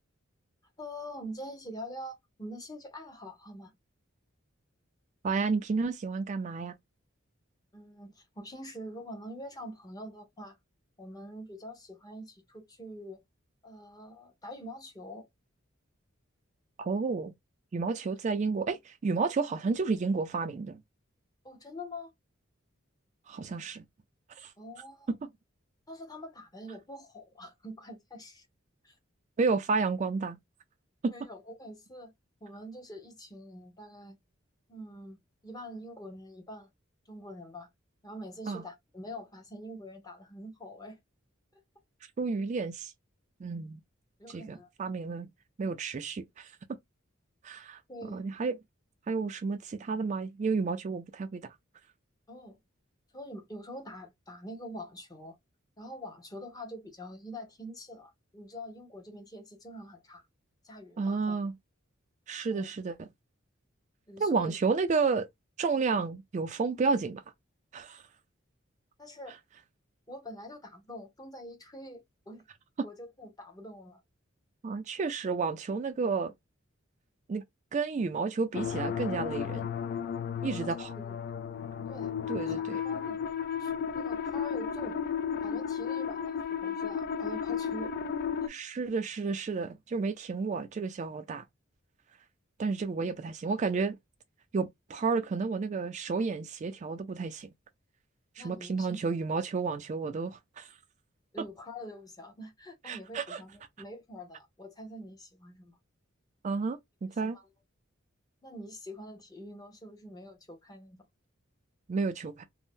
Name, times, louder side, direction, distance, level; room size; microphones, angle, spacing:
voice 1, 0.8-3.7 7.7-10.6 11.0-13.2 13.6-15.3 18.0-18.2 21.4-22.1 24.6-25.1 25.9-28.5 28.8-28.9 31.1-32.1 32.4-34.2 34.7-36.7 37.1-37.7 38.0-41.0 41.5-41.6 44.2-44.7 47.9-48.2 52.3-52.6 53.1-55.4 55.8-60.2 60.6-61.4 62.5-62.7 64.1-64.6 69.0-69.4 70.1-72.4 72.8-74.0 80.9-81.3 81.9-82.2 82.5-83.2 83.6-85.0 85.4-87.9 88.4-88.6 94.6-94.7 98.4-99.0 101.3-105.7 107.2-107.5 108.4-111.0, equal, 20° left, 0.7 m, -45 dB
voice 2, 5.2-6.7 16.8-17.3 17.7-20.8 23.3-23.8 24.4-24.5 25.2-25.3 29.4-30.4 31.0-31.1 38.5-38.6 42.2-42.9 43.4-43.8 44.3-45.3 45.6-46.5 47.4-47.8 48.1-48.6 49.1-51.4 61.0-61.5 62.3-63.1 64.2-65.3 65.6-67.2 67.7-68.0 72.8-72.9 74.6-76.3 77.3-77.4 77.7-79.7 80.4-80.9 82.3-82.8 88.5-91.4 92.6-94.0 94.5-97.5 98.4-100.7 102.9-103.4 106.4-107.4 111.9-112.4, right 4 dB, 35° right, 0.3 m, -31 dB
sound 1, 78.5-88.5, left 7 dB, 50° left, 0.3 m, -33 dB
2.6 x 2.0 x 3.5 m
head